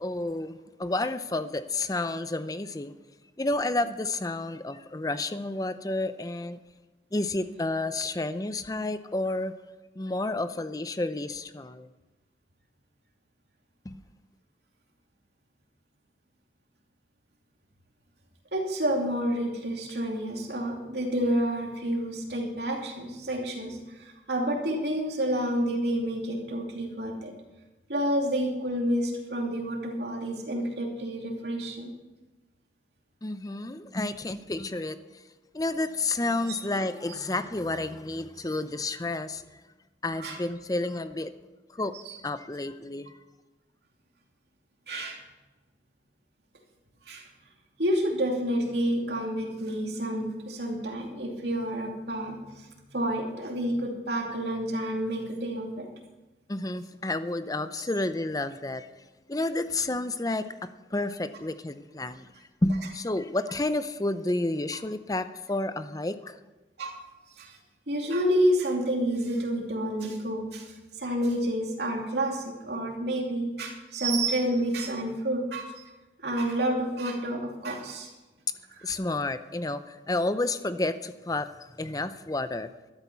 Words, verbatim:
Oh, a waterfall that sounds amazing. You know, I love the sound of rushing water. And is it a strenuous hike or more of a leisurely stroll? It's uh, moderately strenuous. Uh, the- there are a few steep actions, sections, uh, but the views along the way make it totally worth it. Plus, the cool mist from the waterfall is incredibly refreshing. Mm-hmm. I can picture it. You know, that sounds like exactly what I need to distress. I've been feeling a bit cooped up lately. You should definitely come with me some sometime if you are up uh, for it. We could pack a lunch and make a day of it. Mm-hmm. I would absolutely love that. You know, that sounds like a perfect weekend plan. So, what kind of food do you usually pack for a hike? Usually, something easy to eat on the go. Sandwiches are classic, or maybe some trail mix and fruit, and a lot of water, of course. Smart. You know, I always forget to pack enough water.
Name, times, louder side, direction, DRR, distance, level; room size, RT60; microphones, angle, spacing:
voice 1, 0.0-2.9 3.4-6.6 7.1-9.5 10.0-11.9 13.8-14.0 33.2-35.2 35.5-39.4 40.0-41.3 41.7-41.9 42.2-43.2 56.5-58.9 59.3-60.5 60.9-62.3 62.6-66.4 78.8-82.7, left 2 dB, 20° left, 12 dB, 0.6 m, -30 dB
voice 2, 18.5-27.3 27.9-31.9 38.4-38.5 40.2-40.4 42.0-42.2 44.9-45.2 47.1-47.3 47.8-52.7 52.9-55.9 66.8-67.0 67.4-67.6 67.9-75.8 76.2-78.1, right 1 dB, 70° right, 0 dB, 2.7 m, -29 dB
13.0 x 12.0 x 5.7 m, 1.2 s
head